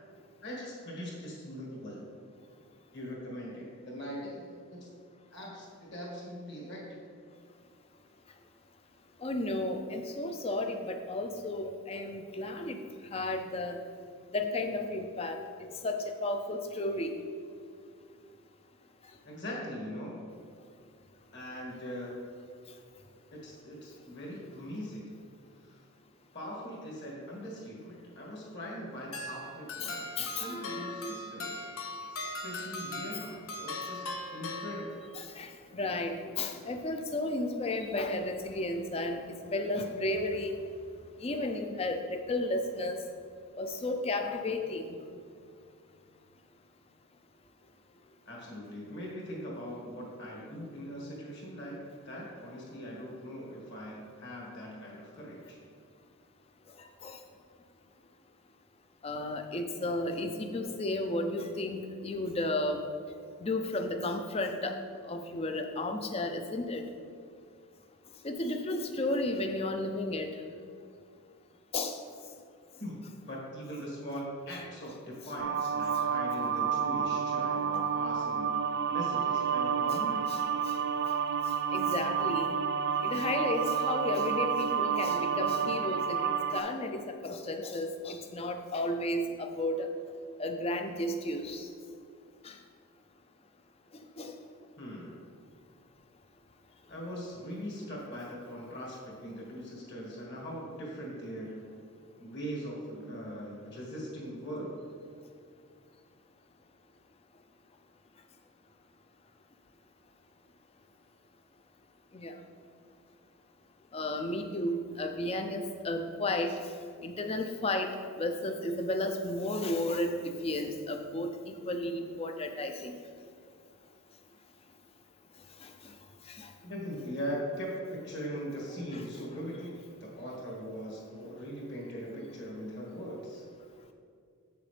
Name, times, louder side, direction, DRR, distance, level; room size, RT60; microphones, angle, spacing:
voice 1, 0.4-2.1 2.9-4.9 5.3-7.0 19.2-20.2 21.3-22.1 23.3-25.1 25.6-25.8 26.3-31.7 32.1-35.0 48.3-51.8 52.1-55.6 72.8-73.0 73.3-78.6 78.9-80.5 94.8-95.2 96.9-101.6 102.2-104.8 126.6-133.4, equal, 50° left, -3 dB, 1.9 m, -41 dB
voice 2, 9.2-12.8 13.1-13.8 14.3-17.2 29.8-31.2 35.2-40.6 41.2-43.0 43.6-45.0 57.0-57.2 59.0-62.8 63.4-64.8 65.0-66.8 68.2-70.3 71.7-72.0 77.7-77.9 79.9-80.0 80.3-80.4 81.7-82.5 83.0-89.9 90.4-91.7 92.4-92.5 94.2-94.3 112.1-112.4 113.9-116.6 117.0-120.1 120.4-122.9 126.3-126.5 128.9-129.0, left 2 dB, 25° left, 6 dB, 0.4 m, -33 dB
Deck The Halls - Christmas jingle played with bells, 29.1-35.3, left 1 dB, 65° left, 0.7 m, -40 dB
sound 1, 75.4-86.6, right 7 dB, 50° right, 0.3 m, -30 dB
7.6 x 6.8 x 3.3 m, 2.3 s
head